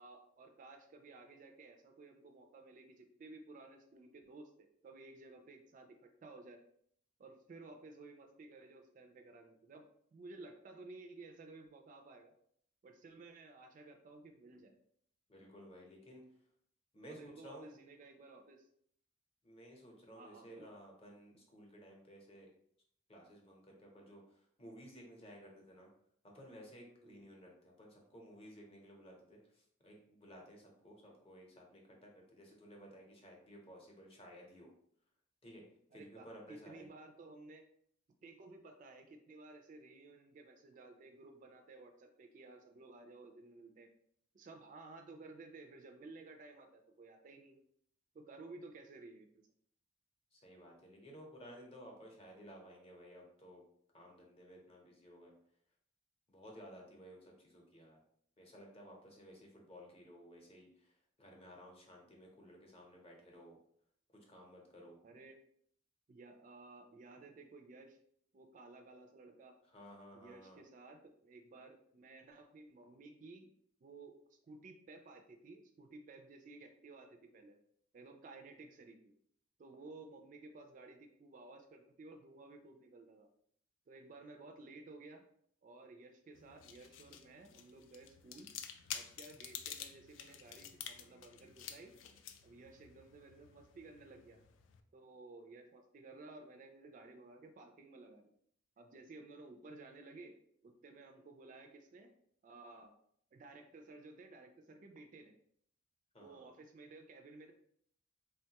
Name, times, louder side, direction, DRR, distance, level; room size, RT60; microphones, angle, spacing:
voice 1, 0.0-6.6 7.2-9.8 10.1-12.3 12.8-14.8 17.0-18.7 20.1-20.7 27.0-27.3 35.9-37.6 38.2-43.9 44.3-47.6 48.1-49.3 65.0-65.4 66.1-68.0 68.3-69.5 70.1-73.5 73.8-74.1 74.5-77.6 77.9-79.1 79.6-83.3 83.9-85.2 85.6-88.5 88.9-92.0 92.4-94.4 94.9-98.3 98.8-100.3 100.6-102.1 102.4-102.9 103.3-105.3 106.2-107.5, right 3 dB, 45° right, 5 dB, 0.3 m, -55 dB
voice 2, 15.3-16.2 16.9-17.7 19.4-22.5 23.1-25.9 26.3-34.7 35.4-35.6 35.9-36.9 50.3-53.6 53.9-55.4 56.3-58.0 58.4-63.6 64.3-65.0 69.6-70.6 106.1-106.4, equal, 30° left, -1 dB, 0.7 m, -56 dB
aluminium-pills, 86.3-94.8, left 8 dB, 80° left, 0.3 m, -50 dB
3.4 x 2.2 x 2.8 m, 0.68 s
head